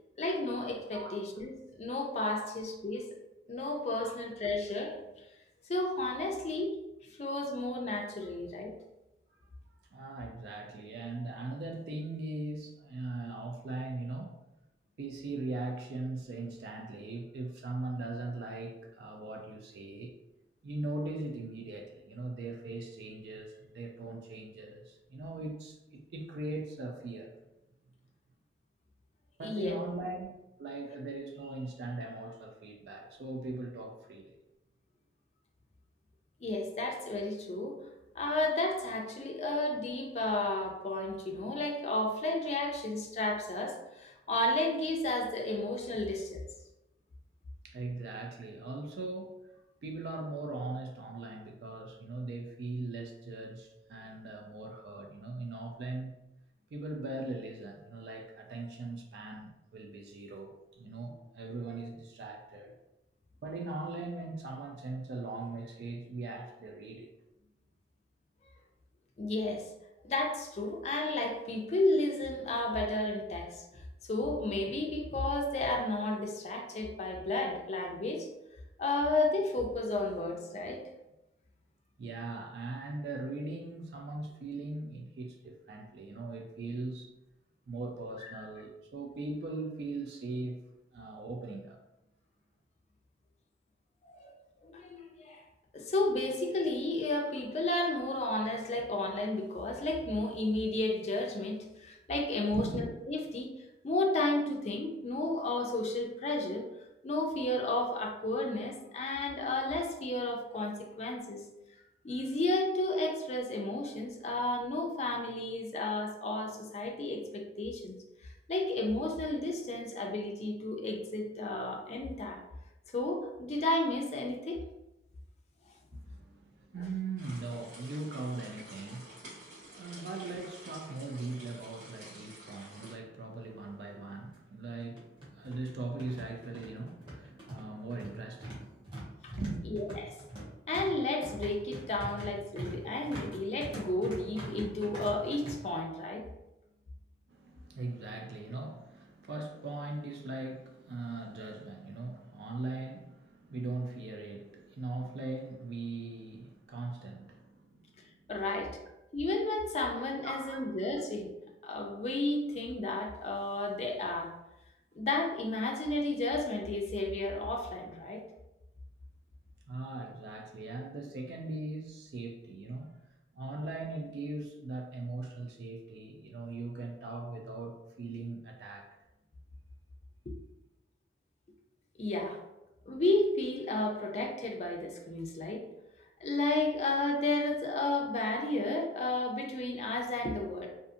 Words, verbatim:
Like no expectations, no past histories, no personal pressure. So honestly, flows more naturally, right? Ah, exactly. And another thing is uh, offline, you know, we see reactions instantly. If, if someone doesn't like uh, what you say, you notice it immediately. You know, their face changes, their tone changes. You know, it's it, it creates a fear. But in Yes. online, like there is no instant emotional feedback, so people talk freely. Yes, that's very true. Uh, that's actually a deep uh, point, you know. Like offline reactions traps us, online gives us the emotional distance. Exactly. Also, people are more honest online because you know they feel less judged and uh, more heard. You know, in offline, people barely listen. You know, like attention span will be zero. You know, everyone is distracted. But in online, when someone sends a long message, we actually read it. Yes, that's true. And like people listen are better in text. So maybe because they are not distracted by blood language, uh, they focus on words, right? Yeah, and uh, reading someone's feeling, it hits differently. You know, it feels more personal. So people feel safe uh, opening up. So basically, uh, people are more honest like online because like no immediate judgment, like emotional safety, more time to think, no uh, social pressure, no fear of awkwardness, and uh, less fear of consequences. Easier to express emotions, uh, no families uh, or society expectations, like emotional distance, ability to exit uh, anytime. So, did I miss anything? Mm, no, you covered anything. Uh, but let's talk more deeply about like each point, you know, like properly one by one. Like uh, this topic is actually, you know, uh, more interesting. Yes. And let's break it down like slowly and maybe let's go deep into uh, each point, right? Exactly, you know. First point is like uh, judgment, you know. Online, we don't fear it. In offline, we constant. Right. Even when someone isn't judging, uh, we think that uh, they are. That imaginary judgment is heavier offline, right? Ah, exactly. And the second is safety, you know. Online, it gives that emotional safety. You know, you can talk without feeling attacked. Yeah. We feel uh, protected by the screens, like like uh, there is a barrier uh, between us and the world.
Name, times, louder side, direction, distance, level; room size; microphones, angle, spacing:
voice 1, 0.2-3.1 3.5-5.0 5.7-6.7 7.2-8.7 29.4-29.8 36.4-37.8 38.1-46.4 69.2-69.7 70.0-78.3 78.8-80.8 88.2-88.3 94.1-94.3 94.6-95.4 95.7-103.5 103.8-106.7 107.0-111.4 112.0-117.9 118.2-122.4 122.9-124.6 139.2-139.3 139.7-146.3 158.3-158.8 159.1-161.3 161.6-164.3 165.0-168.2 180.3-180.4 182.0-182.4 182.9-185.6 186.2-190.7, left 2 dB, 40° left, 0.4 m, -32 dB
voice 2, 9.9-14.3 15.0-20.1 20.6-27.4 29.4-34.4 47.6-49.4 49.8-56.2 56.7-62.7 63.4-67.1 82.0-87.1 87.7-90.6 90.9-91.8 102.5-102.8 125.9-138.9 139.4-139.7 147.3-158.0 160.2-160.6 169.7-173.0 173.3-178.9, right 2 dB, 70° right, 0.3 m, -40 dB
sound 1, 127.2-132.9, right 1 dB, 45° right, 1.0 m, -50 dB
sound 2, 133.5-133.6 133.9-134.0 134.8-145.5, right 1 dB, 30° right, 0.6 m, -44 dB
2.5 x 2.4 x 2.5 m
head